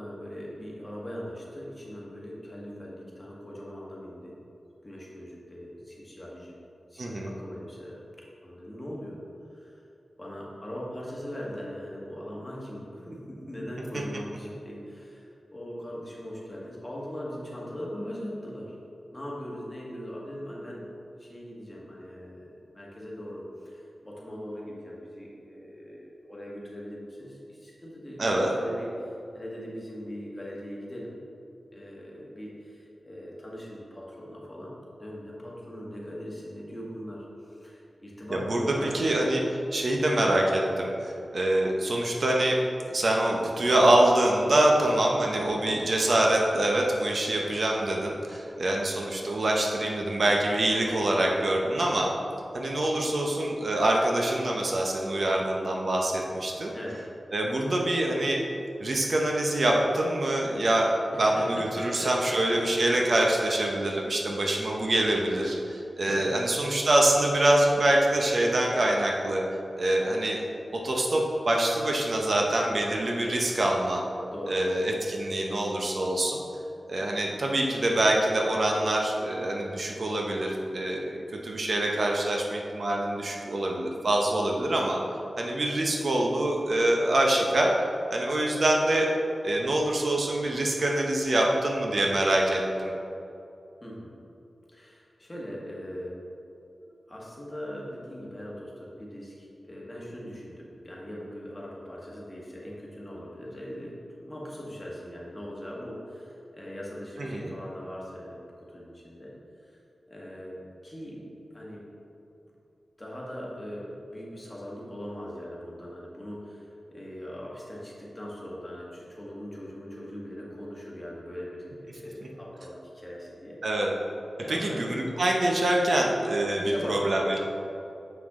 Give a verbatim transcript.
böyle bir araba yanaştı. İçinden böyle kelli felli iki tane kocaman adam indi. Güneş gözlükleri, simsiyah j Hı siyah hı. takım elbiseler. Lan dedim, "Ne oluyor?" Bana araba parçası verdiler yani. Bu adamlar kim? Neden kocaman bir şey? "O, kardeşim hoş geldiniz." Aldılar bizim çantaları bagaja attılar. "Ne yapıyoruz, ne ediyoruz?" "Abi," dedim, "hani, ben şeye gideceğim, hani, eee, merkeze doğru, Batum'a doğru gideceğim. Bizi, eee, oraya götürebilir misiniz?" "Hiç sıkıntı değil." "Gel Evet. şöyle bir hele" dedi, "bizim bir galeriye gidelim. Eee, bir, eee, tanışın patronla falan." Diyorum, "Ne patronu, ne galerisi, ne diyor bunlar? İrtibat Ya, burada kurmaya peki, hani, çalışıyorum." şeyi de merak ettim. Eee, sonuçta, hani, sen o kutuyu aldığında tamam, hani, o bir cesaret, evet, bu işi yapacağım dedin. Yani, sonuçta ulaştırayım dedim. Belki bir iyilik olarak gördün ama, hani, ne olursa olsun, eee, arkadaşın da mesela seni uyardığından bahsetmiştin. Evet. Eee, burada bir, hani, risk analizi yaptın mı? "Ya, ben bunu götürürsem şöyle bir şeyle karşılaşabilirim, işte, başıma bu gelebilir." Eee, hani, sonuçta aslında birazcık belki de şeyden kaynaklı, eee, hani, otostop başlı başına zaten belirli bir risk alma, Doğru. eee, etkinliği ne olursa olsun. Eee, hani, tabii ki de belki de oranlar, eee, hani, düşük olabilir, eee, kötü bir şeyle karşılaşma ihtimalin düşük olabilir, fazla olabilir ama, hani, bir risk olduğu, eee, aşikâr. Hani, o yüzden de, eee, ne olursa olsun bir risk analizi yaptın mı diye merak ettim. Hı hı. Şöyle, eee, aslında dediğin gibi her otostop bir risk. Eee, ben şunu düşündüm, yani ya bu bir araba parçası değilse en kötü ne olabilir? Eee, mapusa düşersin yani ne olacağı bu. Eee, yasa dışı Hı bir şey hı. falan da varsa eğer bu kutunun içinde. Eee, ki hani daha da, eee, büyük bir sazanlık olamaz yani bundan. Hani bunu, eee, hapisten çıktıktan sonra da hani ç çoluğumun çocuğumun çocuğu bile konuşur yani böyle bir, eee, aptallık hikâyesi diye. Evet. E, Eee, peki ama gümrükten geçerken, eee, bir problem yaşa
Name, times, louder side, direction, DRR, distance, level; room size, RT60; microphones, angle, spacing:
voice 1, 0.0-4.4 4.8-6.5 6.9-8.0 8.4-9.2 9.5-9.8 10.2-18.8 19.1-20.9 21.2-31.1 31.7-38.9 39.7-39.8 56.7-57.0 61.1-62.6 66.1-66.3 74.3-74.6 84.4-84.7 93.8-94.1 94.7-96.1 96.8-104.0 104.2-108.4 108.7-109.3 109.6-109.8 110.1-110.5 110.8-111.3 111.5-111.8 113.0-123.6 124.4-124.8 126.5-127.3, equal, 20° left, -5 dB, 1.6 m, -40 dB
voice 2, 7.0-7.3 28.2-28.5 38.3-38.7 38.9-39.4 39.7-42.6 42.9-52.1 52.5-56.7 57.3-58.4 58.8-60.9 61.2-69.4 69.8-70.4 70.7-74.0 74.5-76.4 76.9-85.0 85.4-87.7 88.1-89.1 89.4-92.9 107.2-107.5 123.6-123.9 124.5-127.4, right 1 dB, 55° right, 0 dB, 0.8 m, -25 dB
6.9 x 5.9 x 3.7 m, 2.7 s
wide cardioid pair, 110°, 0 cm